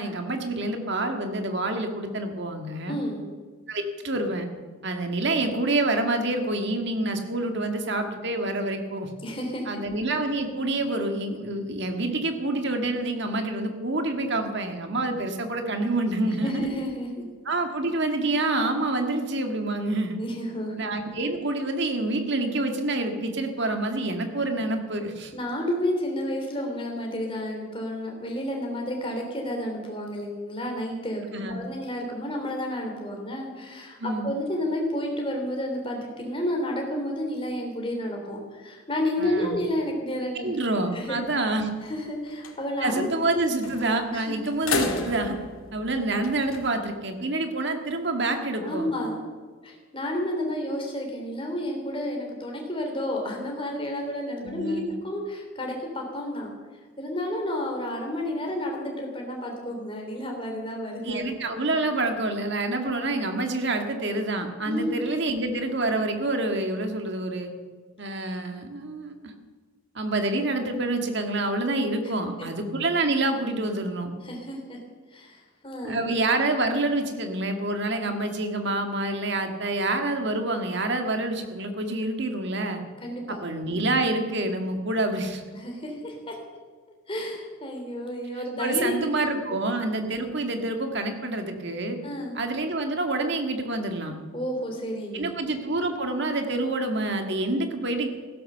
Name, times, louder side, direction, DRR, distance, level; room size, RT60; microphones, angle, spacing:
voice 1, 0.0-3.0 3.7-4.5 4.8-9.1 9.7-16.7 17.5-20.2 20.8-25.3 31.3-31.6 34.0-34.3 39.2-39.6 40.4-41.7 42.8-45.4 45.7-48.9 54.4-54.9 61.0-67.5 68.0-69.3 70.0-74.1 75.8-82.8 83.3-85.4 88.6-92.0 92.4-94.2 95.1-98.1, right 2 dB, 55° right, 5 dB, 1.9 m, -27 dB
voice 2, 2.9-3.3 9.2-9.6 16.3-17.2 20.2-20.7 25.3-31.2 31.5-40.5 40.9-41.2 41.8-43.1 44.1-44.3 48.6-49.2 49.6-56.5 57.0-61.4 64.6-65.0 74.2-74.8 75.1-76.0 83.0-83.4 85.5-86.4 87.1-89.0 92.0-92.4 94.3-95.3, left 1 dB, 25° left, 1 dB, 3.2 m, -31 dB
sound 1, 41.0-41.5 41.9-42.0 42.3-42.6 43.6-44.0 44.5-46.7, left 4 dB, 70° left, 1.9 m, -32 dB
15.5 x 12.0 x 6.8 m, 1.5 s
head